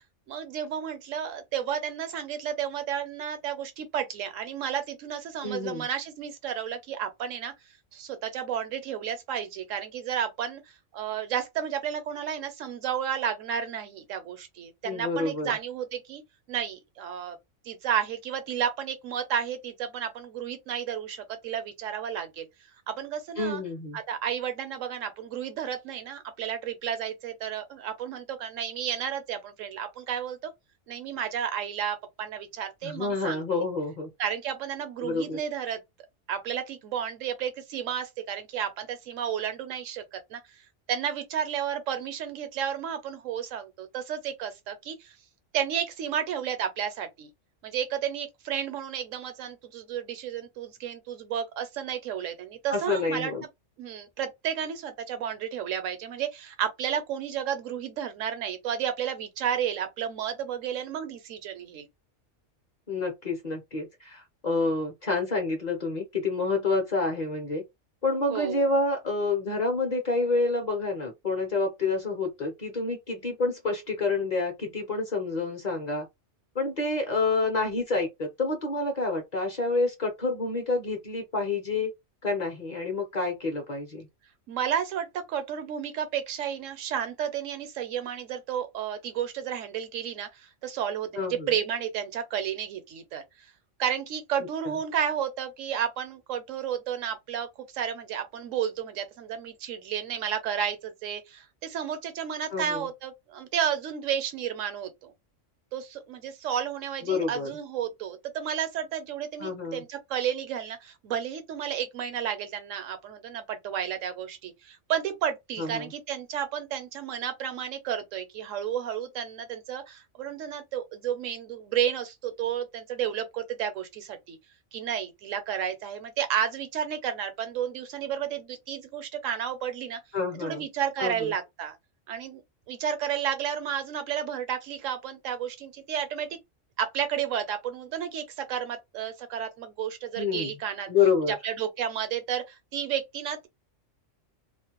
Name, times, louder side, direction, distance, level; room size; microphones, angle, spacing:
voice 1, 0.3-7.5 7.9-10.6 10.9-16.2 16.5-17.4 17.6-22.5 22.9-23.6 23.9-30.5 30.9-33.4 34.2-35.8 36.3-40.4 40.9-45.1 45.5-47.3 47.6-53.3 53.8-61.9 68.3-68.7 84.5-93.5 93.8-97.5 97.7-105.1 105.7-124.4 124.7-130.0 130.4-131.8 132.1-132.4 132.7-136.4 136.8-140.9 141.4-143.5, right 8 dB, 80° right, 1.0 m, -32 dB
voice 2, 5.4-5.9 14.8-15.5 23.4-24.0 32.8-34.1 35.0-35.4 52.7-53.4 62.9-67.6 68.0-76.1 76.5-81.9 82.2-84.1 91.2-91.5 94.6-94.7 102.5-102.9 107.0-107.5 109.4-109.8 115.6-115.9 130.1-130.6 131.0-131.3 140.2-140.5 140.9-141.3, left 3 dB, 40° left, 0.7 m, -28 dB
2.5 x 2.1 x 2.8 m
omnidirectional pair, 1.3 m